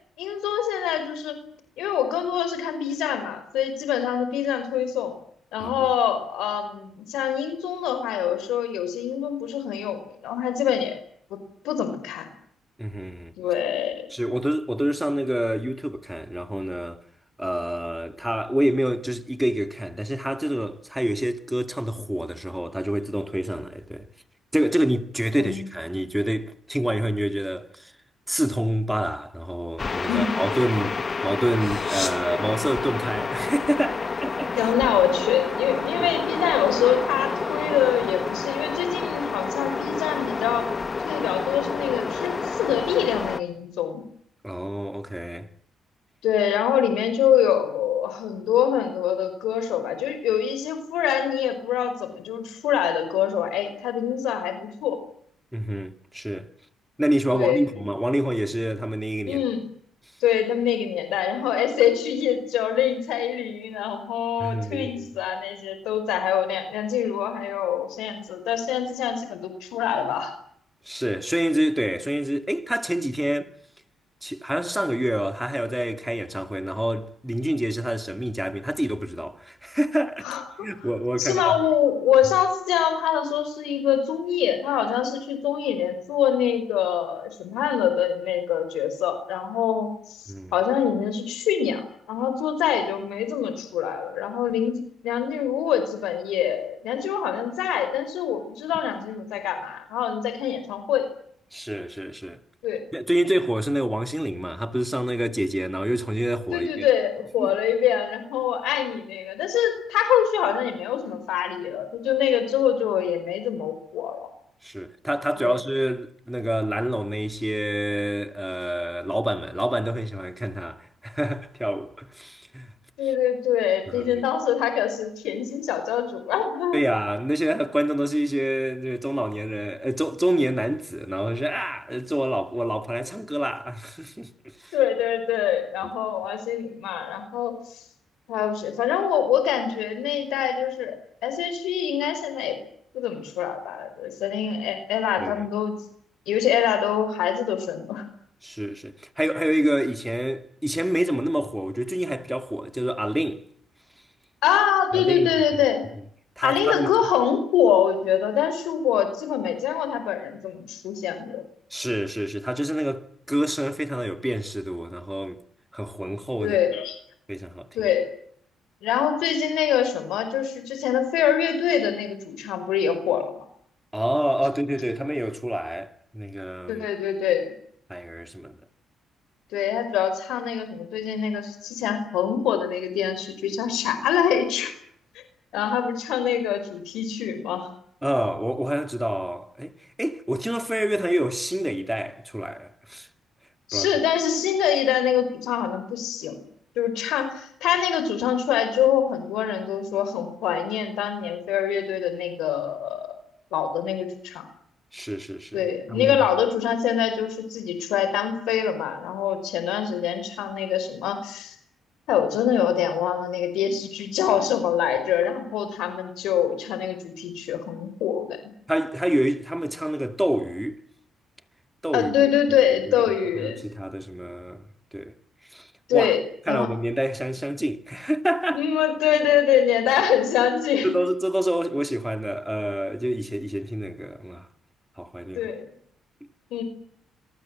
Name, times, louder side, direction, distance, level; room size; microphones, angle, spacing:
voice 1, 0.2-1.4 1.8-5.1 5.5-11.0 11.3-11.4 11.6-12.3 13.4-14.1 25.4-25.6 30.1-30.3 34.6-40.7 41.0-44.0 46.2-55.0 57.3-57.8 59.3-59.6 60.2-70.3 80.2-80.7 81.2-101.1 102.6-102.8 106.5-114.2 115.4-115.5 123.0-126.8 134.7-137.5 138.3-142.6 142.9-145.8 146.3-148.1 154.4-155.8 156.4-161.4 166.4-167.0 167.7-168.0 168.8-173.4 176.7-177.5 179.5-184.7 185.1-185.2 185.5-187.7 193.7-196.4 196.7-203.1 203.5-204.5 205.5-211.6 212.1-218.4 221.9-223.6 225.9-226.2 226.5-226.7 228.5-230.9 235.3-235.6 236.5-236.6, left 9 dB, 90° left, 5.1 m, -24 dB
voice 2, 12.8-13.3 14.1-17.0 17.4-24.1 24.5-27.9 28.3-34.7 36.0-36.1 44.4-45.5 55.5-56.5 57.0-59.4 64.4-65.2 70.9-73.5 74.2-81.6 90.3-90.5 101.5-102.4 102.9-106.9 107.4-107.6 114.6-122.7 123.9-124.2 126.7-134.3 134.6-134.8 145.2-145.4 148.4-153.4 154.9-155.3 156.4-156.9 161.7-165.4 165.7-166.6 167.3-167.7 173.9-176.9 177.9-178.6 188.0-189.7 190.0-193.1 193.7-193.9 204.9-205.6 205.9-206.2 218.7-220.8 221.8-222.3 223.0-223.1 223.4-224.6 224.9-225.1 225.5-226.1 226.5-228.6 230.8-234.4 235.0-235.4, equal, 5° right, 2.5 m, -27 dB
sound 1, 29.8-43.4, left 4 dB, 35° left, 1.3 m, -29 dB
27.0 x 24.0 x 7.6 m
cardioid pair, 90°, 0 cm